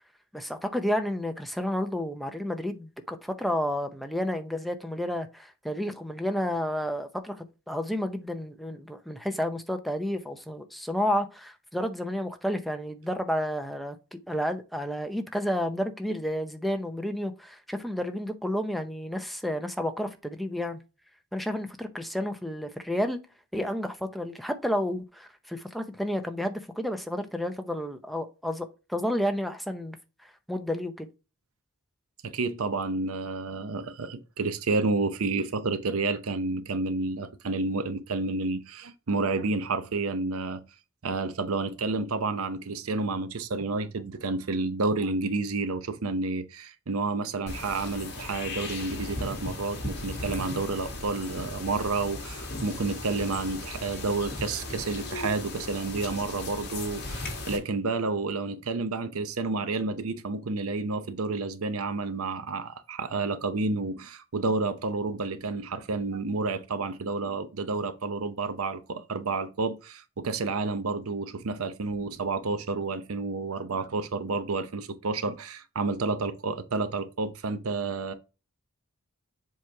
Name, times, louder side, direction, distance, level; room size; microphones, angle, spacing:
voice 1, 0.3-20.8 21.3-23.2 23.5-30.0 30.2-31.1, equal, ahead, 0.7 m, -31 dB
voice 2, 32.2-40.6 41.0-78.1, right 3 dB, 85° right, 0.7 m, -30 dB
sound 1, 47.5-57.6, left 2 dB, 55° left, 2.1 m, -37 dB
7.4 x 3.1 x 4.6 m
head